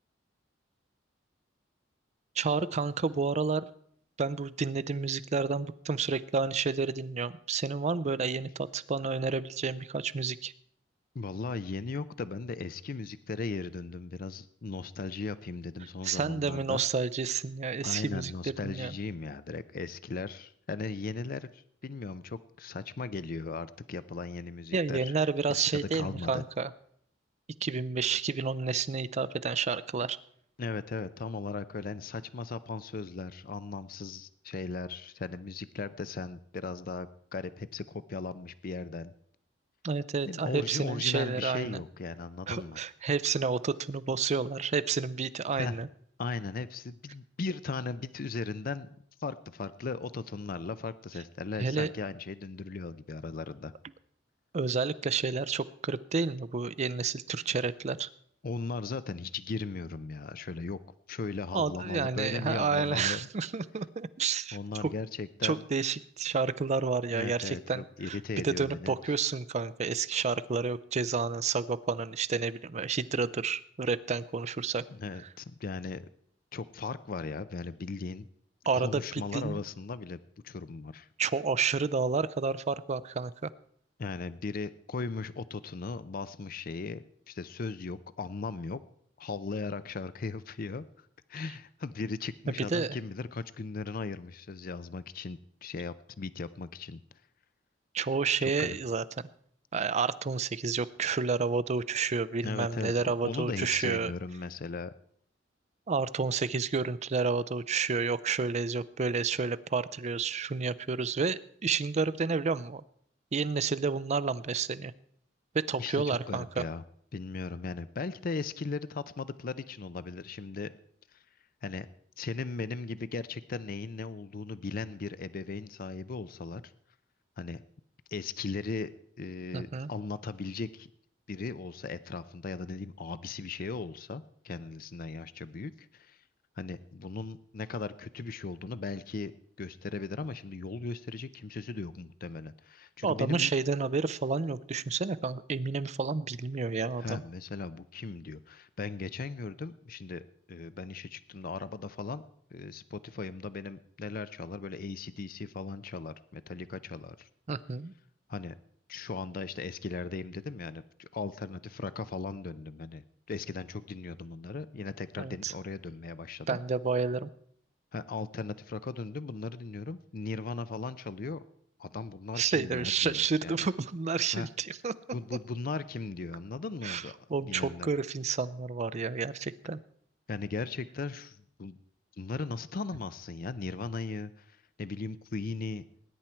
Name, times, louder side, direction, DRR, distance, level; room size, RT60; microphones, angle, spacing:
voice 1, 2.4-3.7 4.2-10.5 16.0-19.0 24.7-26.7 27.6-30.2 39.8-41.8 42.5-45.9 51.6-51.9 54.5-58.1 61.5-64.9 65.4-68.2 68.4-74.8 78.7-79.6 81.2-83.5 92.5-93.0 97.9-99.3 99.7-104.1 105.9-112.8 113.3-114.9 115.5-116.6 129.5-129.9 143.0-147.2 157.5-157.9 165.2-165.5 166.5-167.3 172.3-174.9 176.8-179.8, right 5 dB, 40° right, 17 dB, 0.5 m, -30 dB
voice 2, 11.1-16.8 17.8-25.1 25.5-26.4 30.6-39.1 40.3-42.8 45.5-45.8 46.2-48.9 49.2-53.7 58.4-60.8 61.1-63.3 64.5-65.6 67.1-69.0 75.0-76.1 76.5-78.3 78.7-81.1 84.0-88.8 89.2-90.8 91.3-97.0 98.4-98.8 102.4-104.9 115.8-116.8 117.1-120.7 121.6-121.9 122.2-126.6 127.4-127.6 128.1-128.9 129.2-130.9 131.3-136.2 136.6-139.3 139.6-143.5 147.0-150.2 150.5-152.2 152.5-157.3 158.3-158.5 158.9-166.6 167.9-171.4 171.8-173.7 174.3-174.5 175.1-177.9 180.3-181.8 182.2-185.8, left 4 dB, 50° left, 16 dB, 0.5 m, -37 dB
19.5 x 9.9 x 4.4 m, 0.65 s
head